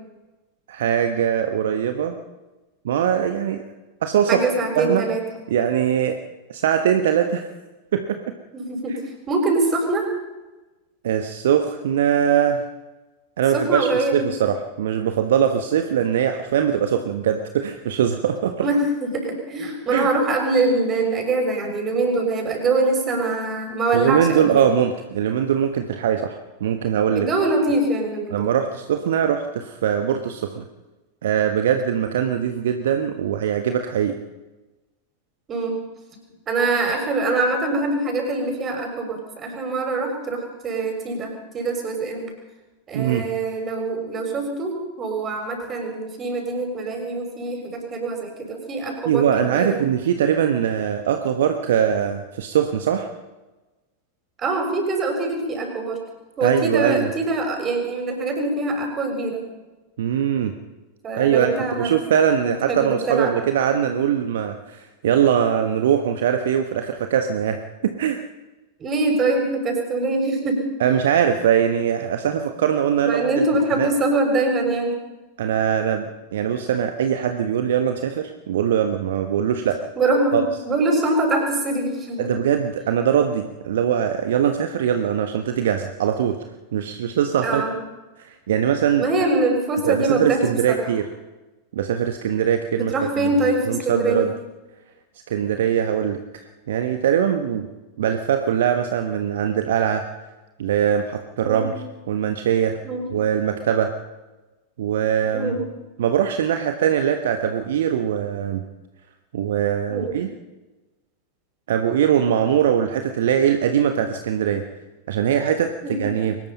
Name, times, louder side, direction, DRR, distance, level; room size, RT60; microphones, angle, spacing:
voice 1, 0.7-2.2 2.8-3.6 4.0-4.4 4.7-5.1 5.5-6.2 6.5-7.5 7.9-8.2 11.0-12.7 13.4-18.7 19.9-20.1 23.9-27.3 28.3-30.6 31.2-34.2 42.9-43.3 49.0-53.1 56.4-57.1 60.0-60.5 61.1-68.2 70.8-73.4 73.7-73.9 75.4-79.8 80.3-80.4 82.2-86.4 86.7-87.6 88.2-89.0 89.9-91.1 91.7-93.3 93.6-94.3 95.3-97.7 98.0-100.1 100.6-101.7 102.1-102.8 103.1-103.9 104.8-105.6 106.0-108.6 109.3-110.3 111.7-114.6 115.1-116.4, right 9 dB, 60° right, 7 dB, 1.4 m, -21 dB
voice 2, 4.3-5.2 8.5-9.0 9.3-10.1 13.5-14.3 18.6-24.7 27.1-28.5 35.5-35.8 36.5-42.3 42.9-49.8 54.4-56.0 56.4-59.4 61.0-61.9 62.7-63.3 68.8-70.6 73.0-75.0 80.0-82.3 87.4-87.7 89.0-90.8 92.8-94.3 101.4-101.7 102.8-103.1 105.3-105.6 109.9-110.2 115.8-116.0, right 2 dB, 25° right, 3 dB, 6.4 m, -23 dB
23.0 x 20.0 x 5.6 m, 1.1 s
figure-of-eight pair, 90°, 0 cm